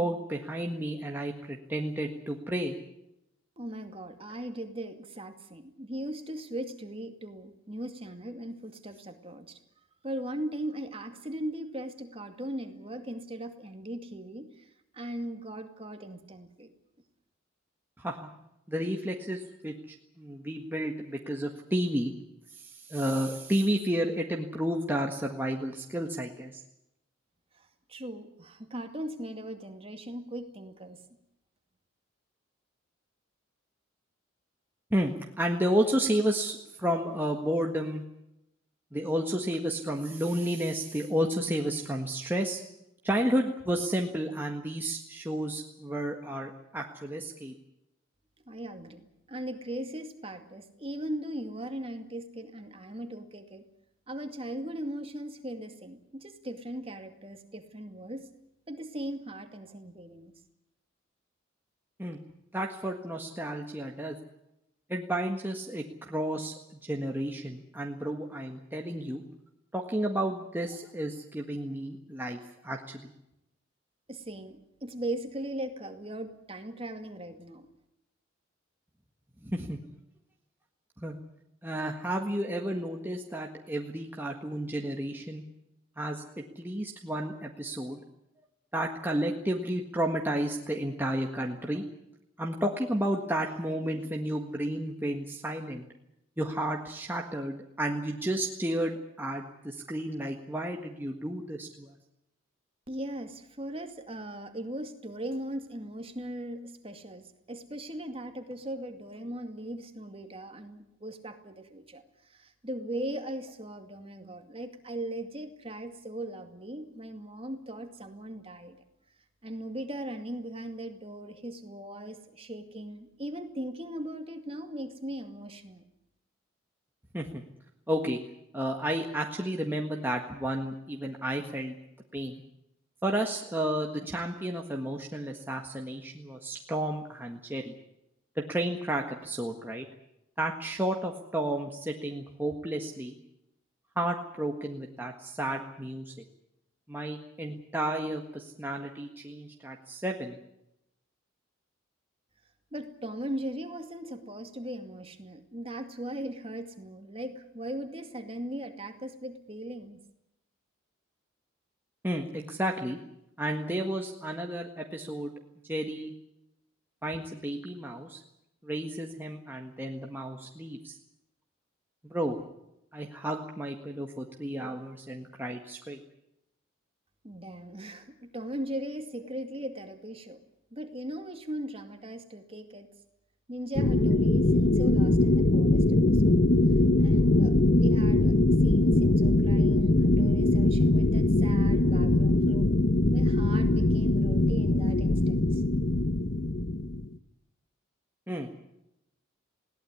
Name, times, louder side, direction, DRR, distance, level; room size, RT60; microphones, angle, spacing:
voice 1, 0.0-2.7 18.0-18.3 18.7-19.7 20.2-22.1 22.5-26.6 34.9-38.0 38.9-42.6 43.0-47.5 62.0-62.2 62.5-64.2 64.9-66.5 66.8-69.2 69.7-73.1 79.4-79.8 81.0-81.2 81.6-85.4 86.0-88.0 88.7-91.8 92.4-95.8 96.4-101.9 127.1-127.4 127.9-128.2 128.5-131.7 132.1-132.4 133.0-137.7 138.4-139.8 140.4-143.1 144.0-146.1 146.9-150.3 162.0-163.0 163.4-165.3 165.7-166.1 167.0-168.2 168.6-171.0 172.0-172.4 172.9-176.0 198.3-198.5, right 1 dB, 10° right, 1 dB, 1.7 m, -32 dB
voice 2, 3.6-9.6 10.0-16.7 27.5-31.0 48.5-53.6 54.1-58.3 58.7-60.3 74.1-77.7 102.9-118.8 119.4-125.8 152.7-160.0 177.2-180.4 180.7-182.9 183.5-186.3 187.0-188.3 188.6-192.7 193.1-195.6, right 1 dB, 30° right, 7 dB, 2.2 m, -39 dB
sound 1, 183.8-197.1, left 2 dB, 45° left, 1.0 m, -22 dB
21.0 x 17.5 x 9.6 m, 0.82 s
head